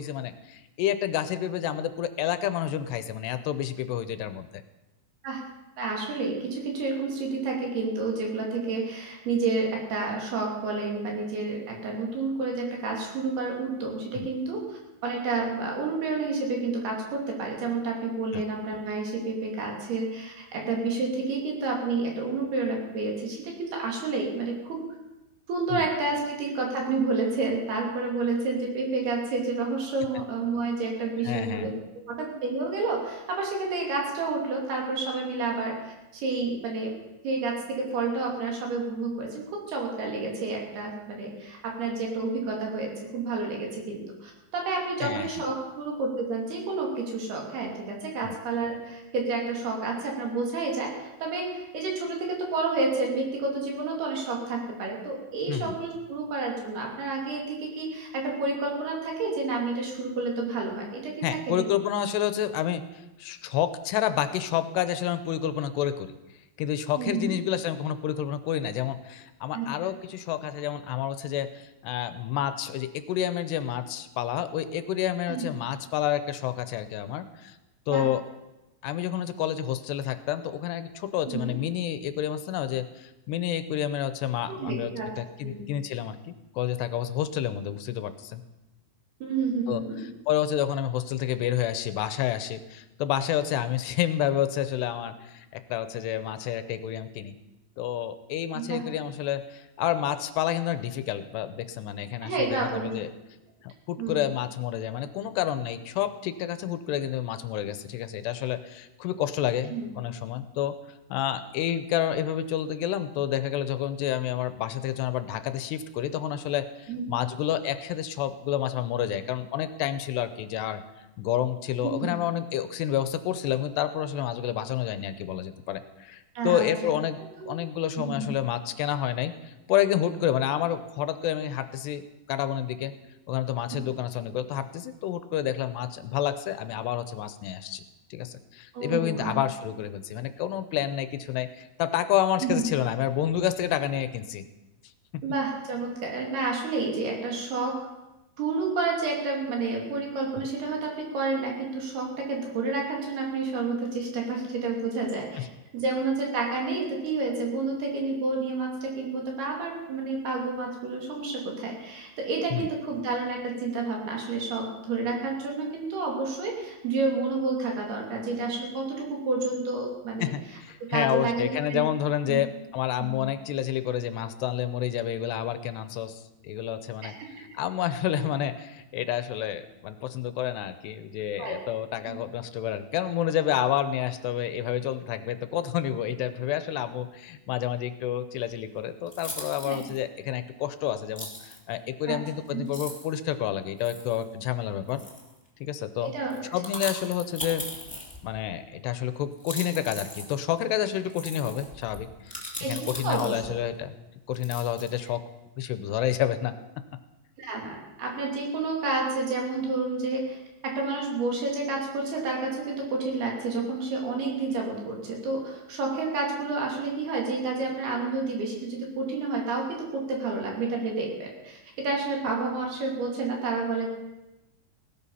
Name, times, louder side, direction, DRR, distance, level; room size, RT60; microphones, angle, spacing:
voice 1, 0.0-4.6 14.2-14.3 18.3-18.4 25.7-25.9 31.2-31.7 45.0-45.3 48.2-48.3 55.5-55.7 61.2-66.1 66.6-77.6 77.9-78.2 78.8-88.4 89.7-97.4 97.8-103.1 103.6-110.8 111.1-120.8 121.2-127.2 127.5-132.9 133.3-137.8 138.1-144.4 155.4-155.5 162.5-162.7 170.2-195.0 195.6-196.1 196.5-197.7 198.2-202.4 202.7-204.0 204.3-205.2 205.6-206.5, left 11 dB, 85° left, 11 dB, 2.8 m, -29 dB
voice 2, 5.8-24.8 25.5-31.7 32.1-36.9 37.2-61.1 61.5-61.6 67.0-67.4 69.5-69.7 75.3-75.5 77.9-78.1 81.3-81.6 84.5-85.1 85.4-85.6 89.2-90.1 98.5-98.8 102.2-102.9 104.0-104.2 109.7-109.9 116.9-117.0 121.8-122.1 126.4-127.0 128.0-128.3 138.7-139.3 142.4-142.7 145.2-147.8 148.4-155.4 155.7-170.3 170.8-171.8 172.3-172.4 173.0-173.2 177.0-177.1 181.4-181.6 189.7-189.8 192.1-192.2 192.5-192.6 196.0-196.4 202.6-202.8 203.0-203.4 207.4-223.9, right 3 dB, 65° right, 0 dB, 4.6 m, -30 dB
sound 1, 188.5-188.6 189.1-190.0 191.2-191.6 192.3-192.4 192.7-193.2 193.8-194.2 194.9-195.4 196.3-198.4 199.3-203.6 204.3-205.1, left 1 dB, ahead, 1.9 m, -39 dB
17.0 x 12.5 x 5.6 m, 1.0 s
omnidirectional pair, 4.9 m